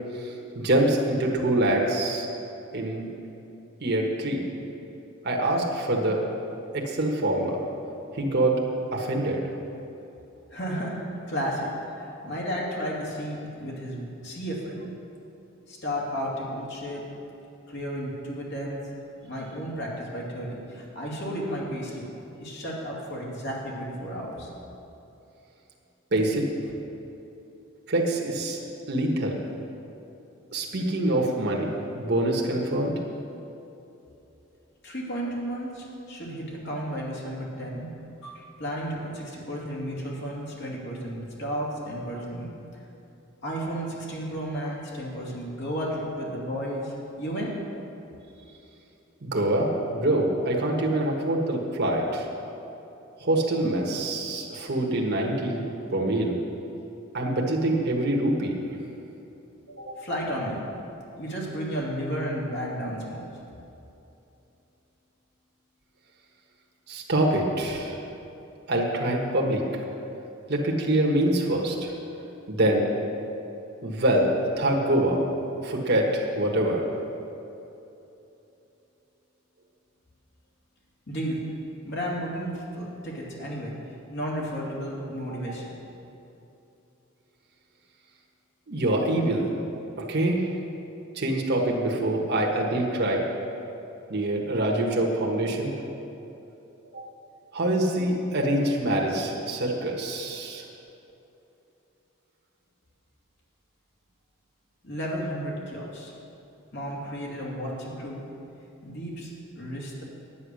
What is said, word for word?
jumps into two lakhs in year three. I asked for the Excel formula. He got offended. Classic. My dad tried the same with his C F A. Start particle shape, clearing dividends, my own practice by turning. I showed him my payslip. He shut up for exactly twenty-four hours. Basic flex is lethal. Speaking of money, bonus confirmed. three point two months should hit account by December tenth. Planning to put sixty percent in mutual funds, twenty percent in stocks, ten percent in iPhone sixteen Pro Max, ten percent Goa trip with the boys. You win? Goa? Bro, I can't even afford the flight. Hostel mess, food in ninety per meal. I'm budgeting every rupee. Flight on me. You just bring your liver and back downstairs. Stop it. I'll try in public. Let me clear means first. Then, well, thank Goa. Forget whatever. Deal. But I'm booking for tickets anyway. Non-refundable motivation. You're evil, okay? Change topic before I ugly cry near Rajiv Chowk Foundation. How is the arranged marriage circus? Level one hundred chaos. Mom created a WhatsApp group. Deep's wrist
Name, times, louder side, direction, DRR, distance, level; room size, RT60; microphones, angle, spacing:
voice 1, 0.2-2.3 2.7-3.0 3.8-4.4 5.2-6.2 6.7-7.6 8.1-8.6 8.9-9.4 26.1-26.4 27.9-28.6 28.9-29.4 30.5-33.0 49.2-52.3 53.2-55.6 55.9-56.4 57.1-58.8 59.9-60.0 66.9-68.0 68.7-69.6 70.5-71.9 72.5-72.8 73.8-74.3 74.6-75.2 75.6-76.8 88.7-89.5 90.0-90.5 91.1-93.2 94.1-95.7 96.9-97.0 97.5-100.6, right 1 dB, 50° right, -1 dB, 1.4 m, -25 dB
voice 2, 10.5-11.0 11.3-14.8 15.7-17.0 17.7-18.8 19.2-22.1 22.4-24.5 34.8-37.9 38.2-42.5 43.4-47.6 59.7-60.6 61.2-63.3 81.1-81.5 81.8-83.7 84.1-85.7 104.8-106.1 106.7-108.2 108.8-109.3 109.6-110.0, equal, 55° left, -4 dB, 2.6 m, -33 dB
9.9 x 9.2 x 6.3 m, 2.9 s
head